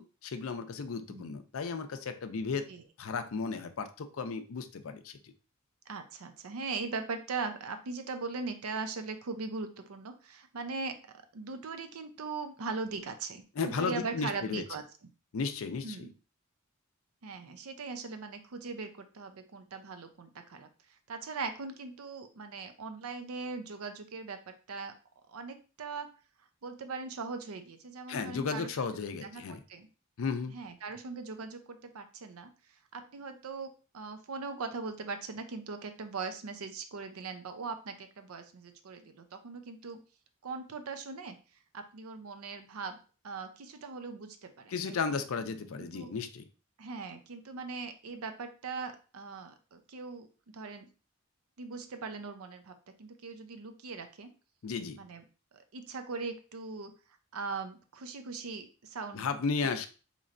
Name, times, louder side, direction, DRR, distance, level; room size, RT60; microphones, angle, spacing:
voice 1, 0.0-2.6 3.0-5.3 13.6-14.6 15.3-16.1 28.1-29.6 30.2-30.6 44.7-46.4 54.6-55.0 59.1-59.9, left 5 dB, 65° left, 8 dB, 0.5 m, -34 dB
voice 2, 5.9-14.8 15.8-16.1 17.2-24.9 25.3-26.1 26.6-28.7 29.2-29.9 30.5-32.5 32.9-40.0 40.4-41.4 41.7-43.0 43.2-45.2 45.8-46.2 46.8-50.3 50.5-50.9 51.6-54.3 55.0-55.2 55.7-56.9 57.3-59.3, right 4 dB, 75° right, 8 dB, 0.6 m, -40 dB
4.2 x 3.0 x 2.5 m, 0.35 s
head